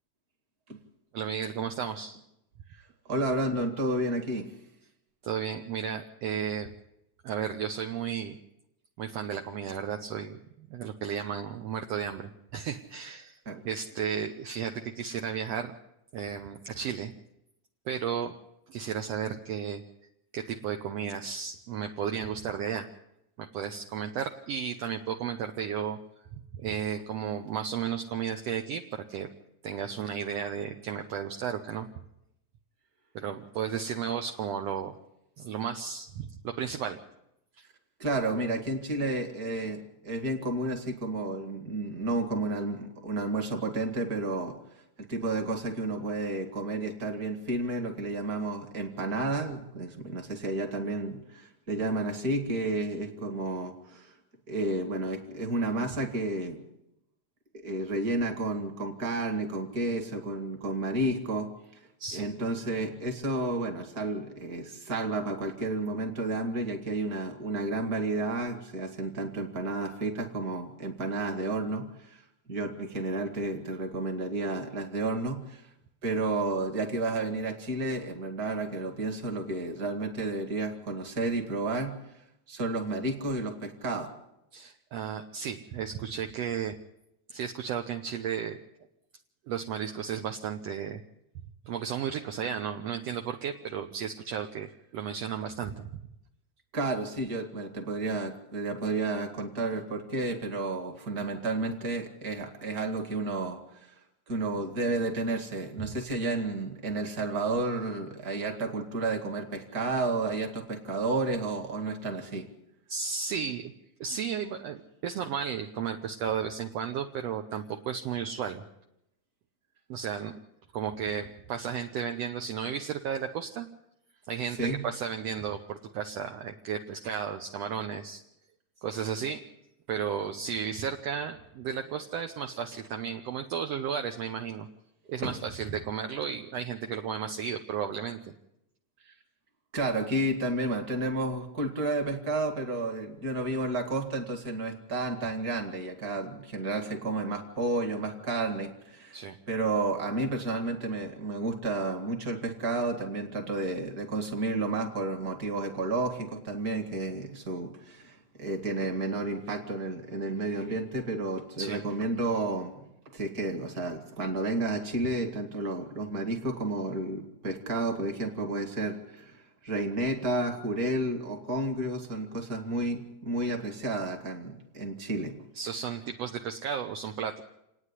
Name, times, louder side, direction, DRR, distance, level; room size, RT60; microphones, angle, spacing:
voice 1, 1.1-2.2 5.2-6.7 7.2-8.4 9.0-15.7 16.1-17.1 17.9-18.3 18.7-19.8 20.3-22.9 23.4-26.0 26.5-29.3 29.6-31.9 33.2-34.9 35.4-37.0 62.0-62.3 84.5-86.8 87.3-88.6 89.5-91.0 91.7-95.9 112.9-113.7 114.0-118.6 119.9-120.3 120.7-123.7 124.3-128.2 128.8-129.4 129.9-134.7 135.1-138.2 149.1-149.4 161.6-161.8 175.6-177.4, right 8 dB, 70° right, 5 dB, 1.9 m, -34 dB
voice 2, 3.1-4.5 13.5-13.6 38.0-44.5 45.1-54.1 54.5-56.6 57.6-61.5 62.1-72.2 72.5-75.6 76.0-81.9 82.5-84.1 96.7-103.9 104.3-112.5 124.6-124.8 135.2-135.4 139.7-149.2 149.5-162.8 163.1-175.3, right 2 dB, 35° right, 5 dB, 2.4 m, -31 dB
28.5 x 9.6 x 9.8 m, 0.84 s
omnidirectional pair, 3.3 m